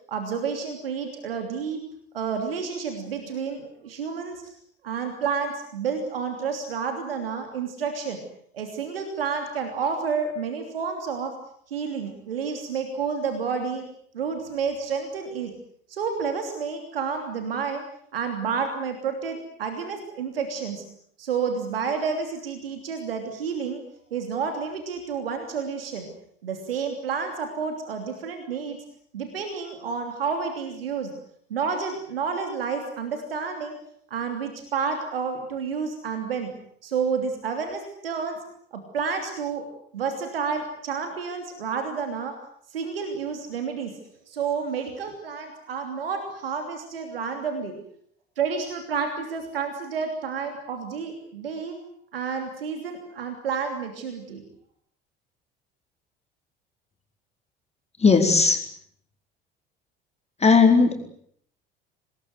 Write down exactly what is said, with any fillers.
Observation create a deep uh, relationships between humans and plants built on trust rather than a instruction. A single plant can offer many forms of healing. Leaves may cool the body, roots may strengthen it. So flowers may calm the mind and bark may protect against infections. So this biodiversity teaches that healing is not limited to one solution. The same plant supports a different needs depending on how it is used. Knowledge, knowledge lies understanding and which part of to use and when. So this awareness turns a plants to versatile champions rather than a single-use remedies. So medical plants are not harvested randomly. Traditional practices consider time of day, day and season and plant maturity. Yes. And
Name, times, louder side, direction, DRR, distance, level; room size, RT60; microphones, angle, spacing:
voice 1, 0.1-1.8 2.1-4.6 4.8-8.2 8.5-11.3 11.7-13.8 14.1-15.5 15.9-17.8 18.1-20.8 21.2-23.8 24.1-26.1 26.4-28.8 29.1-31.1 31.5-33.8 34.1-36.5 36.8-38.4 38.7-39.6 39.9-42.4 42.7-44.0 44.3-47.7 48.4-51.8 52.1-54.4, right 6 dB, 75° right, 5 dB, 3.1 m, -30 dB
voice 2, 58.0-58.6 60.4-61.1, left 4 dB, 20° left, 4 dB, 4.6 m, -17 dB
26.0 x 20.0 x 9.4 m, 0.66 s
figure-of-eight pair, 60°, 29 cm